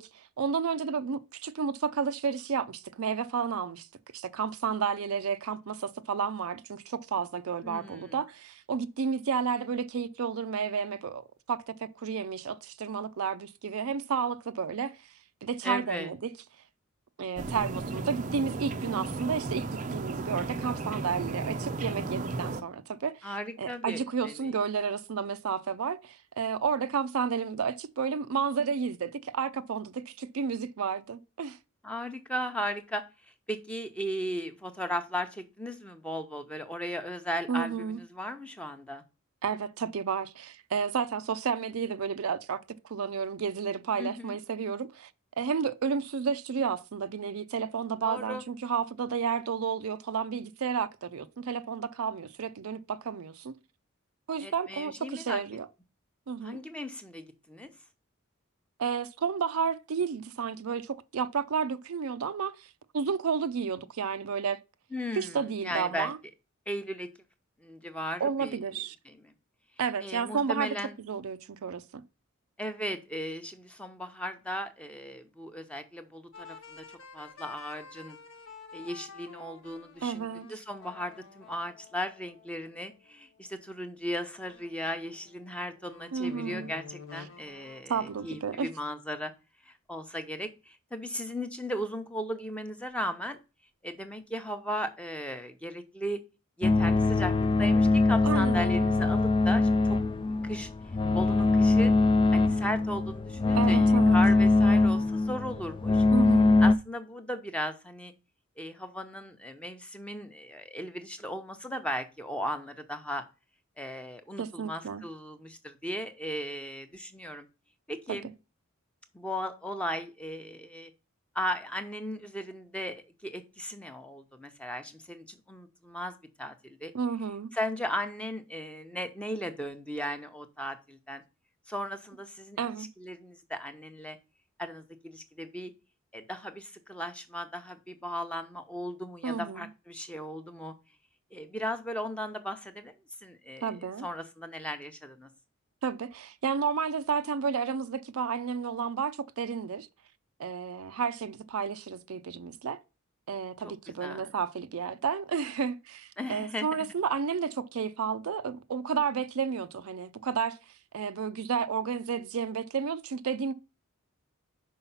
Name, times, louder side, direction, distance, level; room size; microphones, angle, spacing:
voice 1, 0.0-3.9 4.1-11.2 11.5-15.0 15.4-16.3 17.2-19.7 19.9-23.3 23.6-31.6 37.5-38.0 39.4-42.6 42.9-45.1 45.4-53.5 54.3-55.7 56.3-56.6 58.8-62.7 62.9-64.6 65.2-66.2 68.2-69.0 69.8-72.0 80.0-80.5 86.1-86.7 87.9-88.7 98.2-98.9 103.5-104.2 106.1-106.6 114.4-115.0 118.1-118.2 126.9-127.5 132.6-132.9 139.2-139.7 143.6-144.1 145.8-149.9 150.4-152.8 153.3-160.6 160.9-163.5, right 6 dB, 90° right, 0.5 m, -31 dB
voice 2, 7.6-8.2 15.6-16.1 23.2-24.5 31.8-33.0 33.5-39.0 44.0-44.4 48.0-48.4 54.4-55.4 56.4-57.7 64.9-66.1 66.7-67.1 67.6-68.6 69.1-69.3 70.0-71.0 72.6-76.8 77.1-78.2 78.7-89.3 89.6-93.4 93.8-96.2 96.6-100.0 100.2-100.7 101.1-101.9 102.3-106.0 106.6-108.1 108.6-113.2 113.8-117.5 117.9-118.3 119.1-120.9 121.3-126.9 127.5-131.2 131.7-134.2 134.6-135.7 136.1-140.8 141.3-142.9 143.2-143.8 144.0-145.3 153.6-154.3 156.2-156.9, equal, 5° left, 0.7 m, -36 dB
sound 1, 17.4-22.6, right 3 dB, 35° right, 0.5 m, -35 dB
sound 2, 76.3-83.7 84.4-88.9, left 5 dB, 65° left, 1.0 m, -50 dB
sound 3, 96.6-106.7, left 3 dB, 25° left, 0.3 m, -23 dB
5.6 x 4.8 x 5.6 m
head